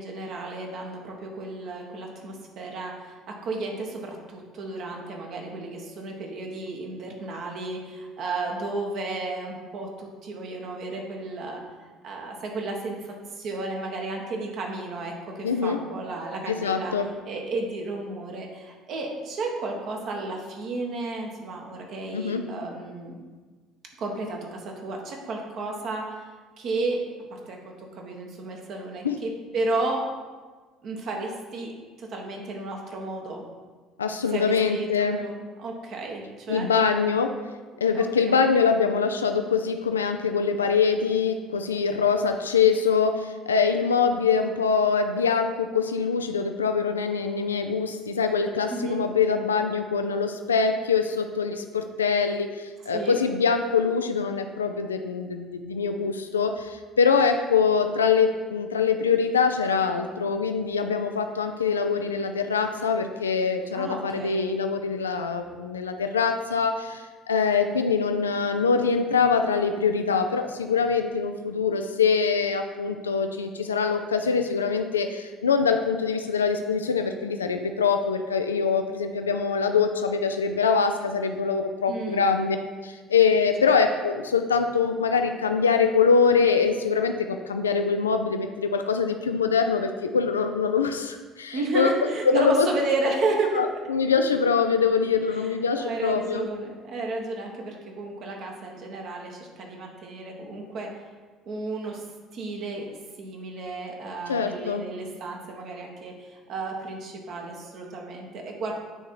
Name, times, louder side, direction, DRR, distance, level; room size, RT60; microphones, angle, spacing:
voice 1, 0.0-11.6 12.0-23.2 24.0-26.2 26.6-30.1 30.8-33.4 34.3-36.7 37.9-38.5 48.7-49.0 52.9-53.2 63.7-64.4 81.9-82.3 83.7-83.8 91.5-93.6 95.3-95.5 95.8-100.9 101.5-102.1 102.3-102.9 103.2-108.8, right 2 dB, 55° right, 1 dB, 1.4 m, -32 dB
voice 2, 15.4-15.8 16.5-17.1 22.1-22.4 29.0-29.2 34.0-35.2 36.5-37.3 37.8-82.6 82.8-91.9 92.3-92.7 93.6-96.5 104.3-104.8, left 5 dB, 85° left, 6 dB, 0.3 m, -24 dB
9.0 x 3.6 x 4.5 m, 1.4 s
figure-of-eight pair, 60°, 0 cm